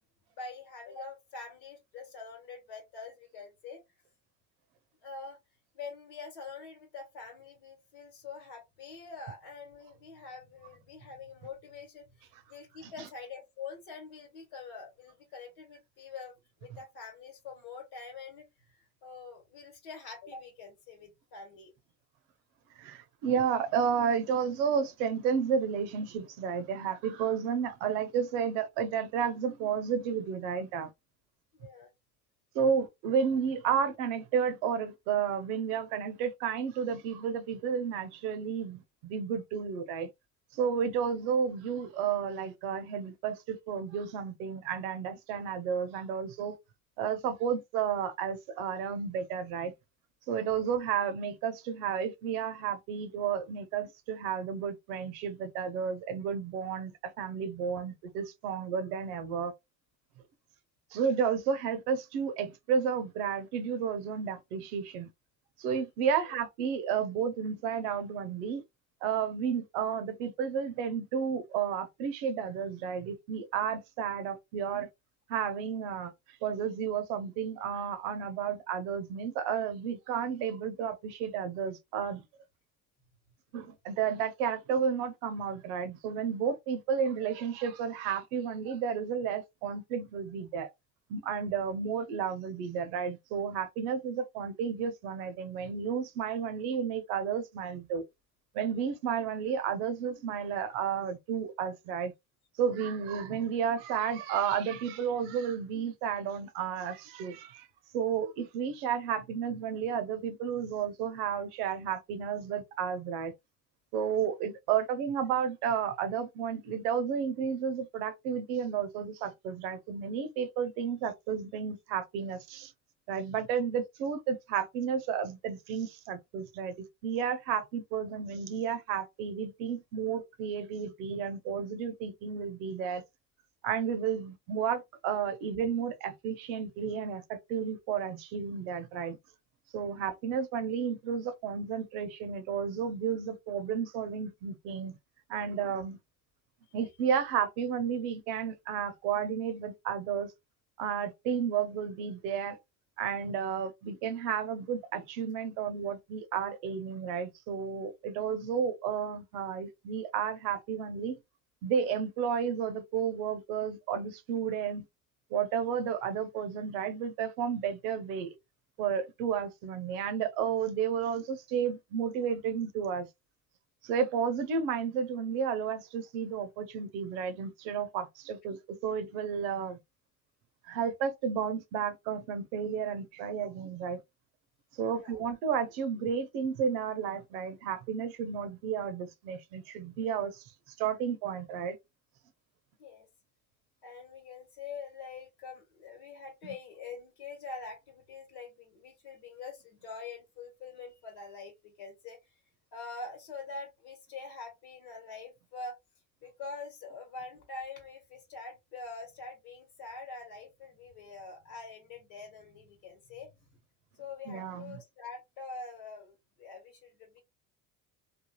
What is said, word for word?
by having a family surrounded with us, we can say. uh, when we are surrounded with a family, we feel so happy, uh, and we'll be have we will be having motivation. We'll keep aside our phones, and we'll be co- uh, we'll be connected with people, with our families for more time, and uh, we'll stay happy, we can say, with family. Yeah, uh, it also strengthens the relationships, right? A happy person, uh, like you said, uh, it attracts the positivity, right? Uh, Yeah. So when we are connected, or uh, when we are connected, kind to the people, the people will naturally be good to you, right? So it also you uh, like uh, help us to forgive something and understand others, and also uh, supports uh, us around better, right? So it also have make us to have, if we are happy, to uh, make us to have the good friendship with others and good bond, a family bond which is stronger than ever. So it also help us to express our gratitude also and appreciation. So if we are happy uh, both inside out only, uh, we uh, the people will tend to uh, appreciate others, right? If we are sad, or we are having uh, possessive or something uh, on about others, means uh, we can't able to appreciate others. Uh, the, that character will not come out, right? So when both people in relationships are happy only, there is a less conflict will be there, and uh, more love will be there, right? So happiness is a contagious one, I think. When you smile only, you make others smile too. When we smile only, others will smile uh, uh, to us, right? So we, when we are sad, uh, other people also will be sad on us too. So if we share happiness only, other people will also have share happiness with us, right? So, it, uh, talking about uh, other point, it also increases the productivity and also the success, right? So many people think success brings happiness, right? But in the truth, it's happiness uh, that brings success, right? If we are happy person, when we are happy, we think more creativity and positive thinking will be there, and we will work uh, even more efficiently and effectively for achieving that, right? So happiness only improves the concentration. It also gives the problem solving thinking, and um, if we are happy only, we can uh, coordinate with others. Uh, teamwork will be there, and uh, we can have a good achievement on what we are aiming, right? So it also, uh, uh, if we are happy only, the employees or the co-workers or the students, whatever the other person, right, will perform better way for to us only, and oh, they will also stay motivating to us. So a positive mindset only allow us to see the opportunities, right, instead of obstacles. So it will uh, help us to bounce back uh, from failure and try again, right? So if we want to achieve great things in our life, right, happiness should not be our destination. It should be our s- starting point, right? Yes, and we can say like um, we had to en- encourage our activities like bring- which will bring us joy and fulfillment for our life. We can say, uh, so that we stay happy in our life. Uh, because one time if we start uh, start being sad, our life will be uh, are ended there only. We can say, so we had to Yeah. start. Uh, we should be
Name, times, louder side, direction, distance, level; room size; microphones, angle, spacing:
voice 1, 0.4-3.8 5.0-5.4 5.7-16.3 16.6-21.7 31.5-31.9 50.6-50.8 140.0-140.2 185.0-185.2 192.8-193.1 193.8-202.2 202.7-205.8 206.2-213.3 214.0-217.2, left 4 dB, 75° left, 1.3 m, -45 dB
voice 2, 22.8-30.9 32.5-40.1 40.5-46.6 47.0-49.7 50.3-59.5 60.9-65.1 65.6-68.6 69.0-74.9 75.3-76.1 76.4-82.2 83.5-90.7 91.1-98.0 98.5-102.1 102.6-107.7 107.9-113.3 113.9-122.7 123.1-133.0 133.6-139.2 139.7-145.0 145.3-146.0 146.7-150.3 150.8-152.6 153.0-161.2 161.6-164.8 165.3-168.3 168.8-173.1 173.8-179.8 180.7-184.0 184.8-190.5 190.8-191.8 196.4-196.5 214.3-214.8, right 7 dB, 75° right, 0.8 m, -32 dB
3.3 x 2.3 x 2.3 m
hypercardioid pair, 65°, 43 cm